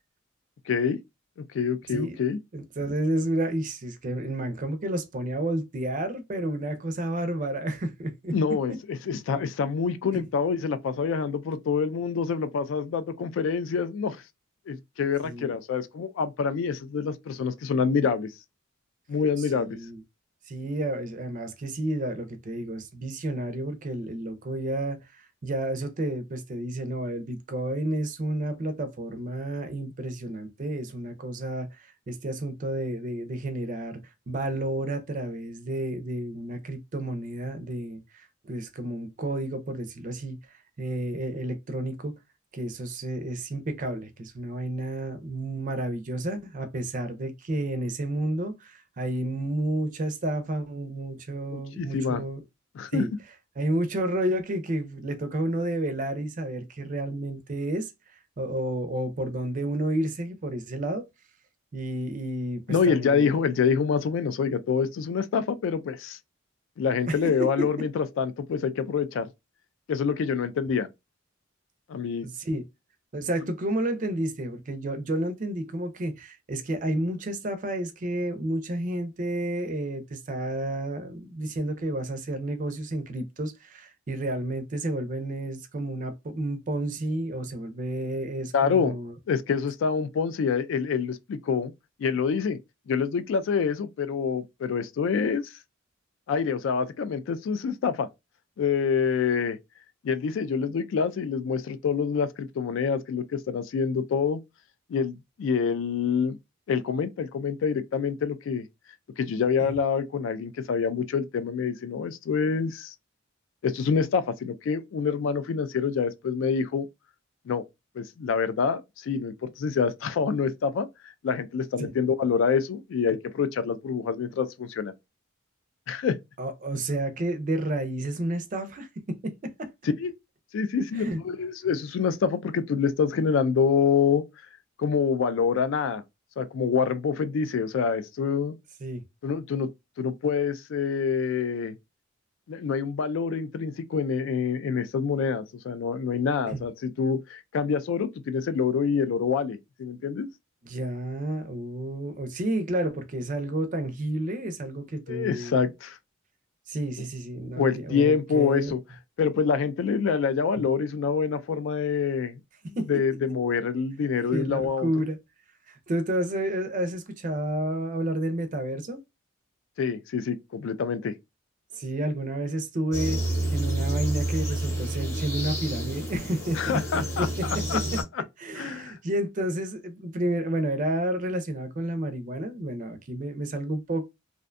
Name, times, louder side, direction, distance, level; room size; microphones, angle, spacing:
voice 1, 0.7-1.0 1.5-2.4 8.3-14.2 14.7-18.3 19.1-19.8 51.5-52.2 52.8-53.0 62.7-66.2 66.8-69.3 69.9-70.9 71.9-72.3 72.5-72.6 88.5-88.9 89.3-91.7 92.0-92.6 92.9-95.5 96.3-98.1 98.6-99.6 100.0-104.4 104.9-106.4 106.7-108.7 109.2-112.9 113.6-116.9 117.5-117.6 118.0-120.9 121.2-124.9 125.9-126.2 130.0-130.1 130.5-134.2 134.8-136.0 136.4-138.6 139.2-139.7 140.0-141.8 142.5-150.3 155.1-156.0 157.6-158.8 159.2-162.4 162.9-165.1 169.8-171.1 176.5-177.8 178.6-178.9, left 6 dB, 65° left, 0.3 m, -26 dB
voice 2, 2.5-8.4 10.1-10.3 15.2-15.5 19.4-20.0 20.5-34.0 34.3-40.4 40.8-42.1 42.5-52.4 52.9-53.1 53.6-57.9 58.4-61.1 61.7-62.6 62.9-63.3 67.1-67.7 72.2-72.6 73.1-89.1 121.8-121.9 126.4-129.7 131.0-131.2 138.8-139.0 146.5-146.6 150.6-155.6 156.7-158.7 160.6-160.7 162.8-162.9 164.3-165.2 165.7-169.0 171.7-173.2 173.5-177.8 178.4-184.1, right 1 dB, 40° right, 0.4 m, -31 dB
sound 1, 172.9-178.0, right 1 dB, 15° left, 0.7 m, -29 dB
2.5 x 2.1 x 2.4 m
head